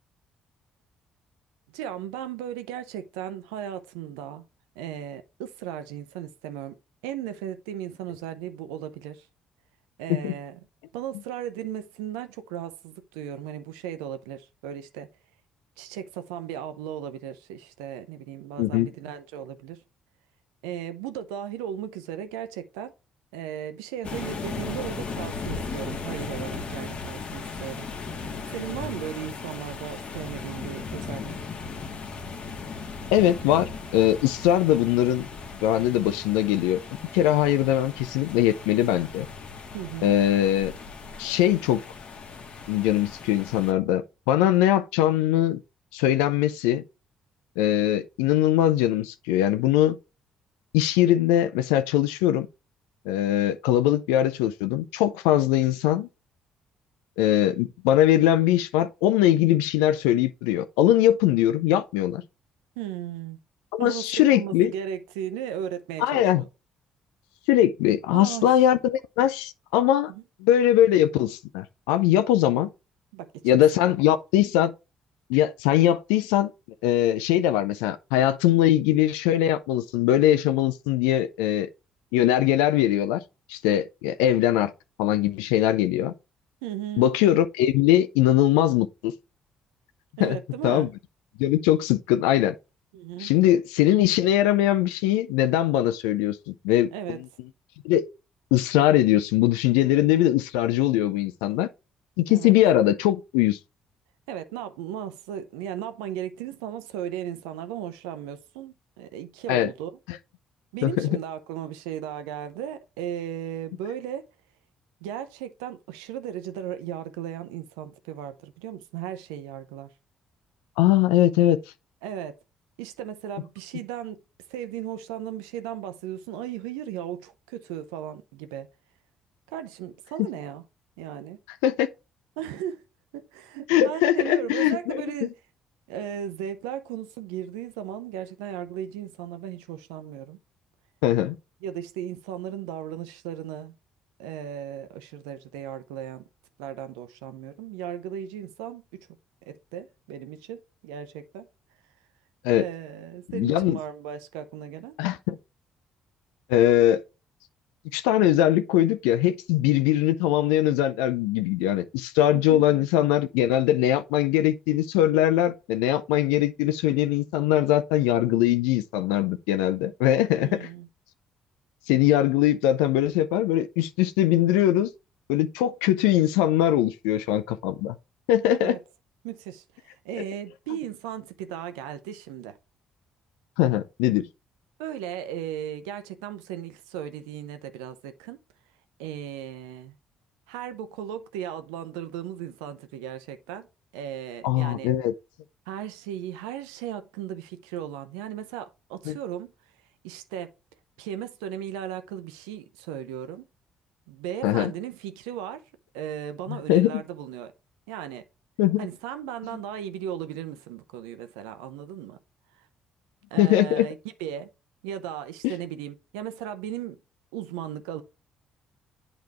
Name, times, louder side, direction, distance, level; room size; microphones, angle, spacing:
voice 1, 1.7-4.4 4.8-6.8 7.0-9.3 10.0-10.6 10.9-15.1 15.8-19.8 20.6-22.9 23.3-27.9 28.5-31.5 39.7-40.2 62.8-63.4 63.8-66.5 68.1-68.6 70.1-70.2 73.1-73.6 86.6-87.1 90.2-90.9 92.9-93.3 96.9-97.2 102.3-102.5 104.3-110.0 110.7-114.2 115.0-119.9 122.0-122.4 122.8-124.2 124.5-128.7 129.5-130.6 131.0-131.4 132.4-132.8 133.1-135.3 135.9-140.4 141.6-143.7 144.2-146.3 146.6-149.1 149.5-151.5 152.6-155.0 162.3-162.9 170.4-170.9 178.6-178.8 179.2-182.6 184.8-188.4 189.0-189.9 190.5-193.7 193.9-194.9 195.7-199.5 200.0-200.5 201.0-203.4 204.1-205.6 205.9-207.5 207.9-208.2 208.8-212.2 213.3-214.5 214.8-217.0 217.3-218.0, right 10 dB, 90° right, 0.6 m, -36 dB
voice 2, 18.6-18.9 33.1-35.3 35.6-36.8 37.1-39.3 40.0-40.7 41.2-41.8 42.7-45.6 45.9-46.8 47.6-50.0 50.7-52.5 53.1-56.1 57.2-62.2 63.7-64.7 66.0-66.4 67.5-70.1 70.4-72.7 73.4-74.7 75.3-76.5 76.8-81.7 82.1-83.2 83.5-84.7 85.0-86.1 87.0-89.1 90.2-90.4 90.6-90.9 91.4-92.5 93.2-97.2 97.8-98.1 98.5-101.7 102.2-103.6 109.5-109.7 110.8-111.1 120.8-121.6 130.2-130.3 131.6-131.9 133.7-135.3 141.0-141.4 152.4-152.6 153.3-153.8 155.0-155.4 156.5-157.0 157.9-170.6 171.9-174.9 175.3-178.0 178.3-178.8 183.6-184.3 194.4-195.1 199.1-199.2 204.4-204.7 206.5-207.0 208.6-208.9 213.4-213.9 215.4-215.5, left 12 dB, 85° left, 0.4 m, -21 dB
sound 1, 24.0-43.7, left 4 dB, 50° left, 1.1 m, -37 dB
8.5 x 3.0 x 4.6 m
hypercardioid pair, 55°, 2 cm